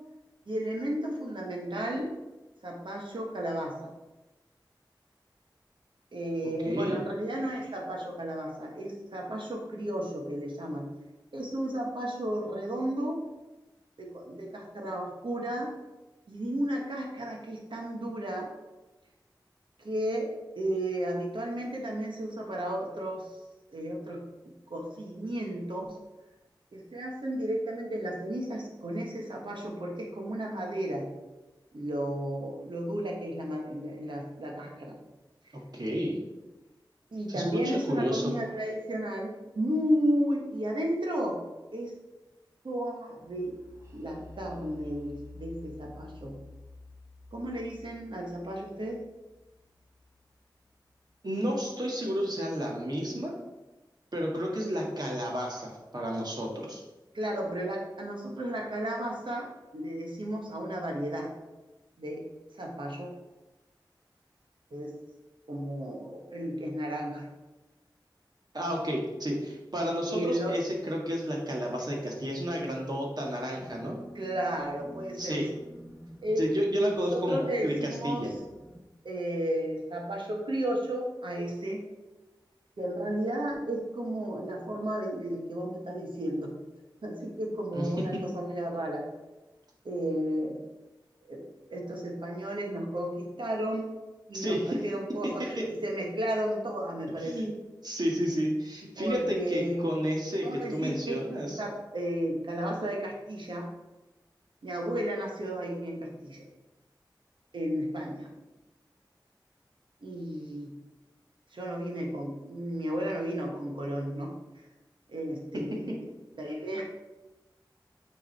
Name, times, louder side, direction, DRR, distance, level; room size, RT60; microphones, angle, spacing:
voice 1, 0.5-2.1 2.6-3.9 6.1-10.9 11.3-13.2 14.0-15.7 16.3-18.5 19.8-23.4 23.7-24.2 24.4-25.9 26.7-31.1 31.7-35.0 37.1-41.4 41.7-41.9 42.6-43.6 43.9-46.4 47.3-49.0 57.1-61.3 62.0-62.2 62.6-63.1 64.7-65.0 65.5-67.3 70.1-70.6 74.1-75.5 76.2-76.4 76.7-78.3 79.0-81.8 82.8-86.5 87.0-89.0 89.8-90.6 91.3-93.9 94.3-97.4 99.0-99.8 100.4-101.2 101.6-103.7 104.6-106.4 107.5-108.3 110.0-110.7 111.5-114.3 115.1-116.0 116.3-116.8, right 1 dB, 85° right, 0 dB, 1.4 m, -33 dB
voice 2, 6.6-7.0 35.7-36.2 37.3-37.6 37.9-38.3 51.2-53.3 54.1-56.8 68.5-74.0 75.2-75.4 76.4-77.4 77.6-78.3 87.7-88.2 94.3-94.8 95.6-95.7 97.2-97.5 97.8-101.6, equal, 60° right, -2 dB, 1.8 m, -31 dB
sound 1, 43.2-50.9, left 3 dB, 35° right, 1.2 m, -51 dB
sound 2, 73.5-78.8, equal, 5° right, 1.2 m, -49 dB
8.8 x 3.7 x 4.2 m, 1.1 s
wide cardioid pair, 70°, 8 cm